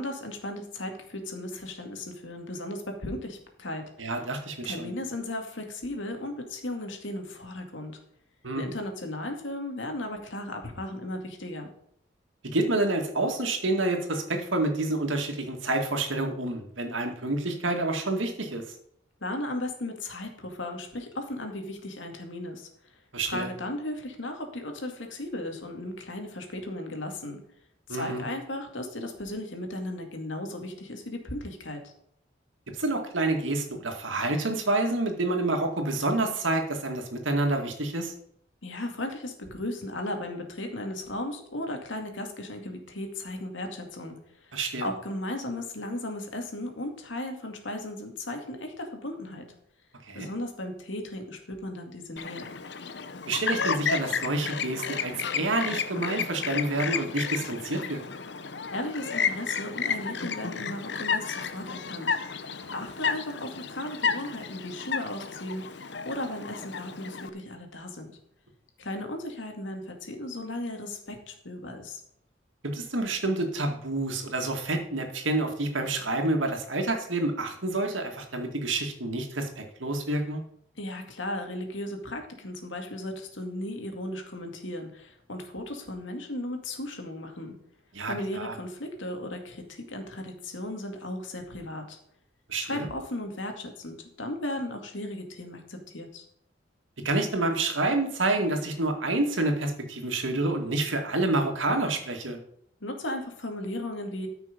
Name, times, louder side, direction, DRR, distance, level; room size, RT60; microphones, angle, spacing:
voice 1, 0.0-3.8 4.6-7.9 8.5-11.7 19.2-23.0 23.3-27.4 27.9-31.9 38.6-44.5 44.8-49.4 50.1-52.5 58.7-68.2 68.8-72.0 80.8-87.5 88.1-92.0 92.6-96.3 102.8-104.3, left 1 dB, 80° left, 4 dB, 2.3 m, -36 dB
voice 2, 4.0-4.9 8.4-8.6 12.4-18.7 23.1-23.5 27.9-28.3 32.8-38.1 44.5-44.9 50.0-50.3 53.3-58.0 62.6-62.7 72.6-80.4 87.9-88.5 92.5-92.9 97.0-102.4, right 2 dB, 85° right, 4 dB, 2.2 m, -28 dB
Chirp tweet, 52.2-67.3, left 6 dB, 60° left, 0.8 m, -32 dB
13.5 x 6.2 x 5.3 m, 0.69 s
head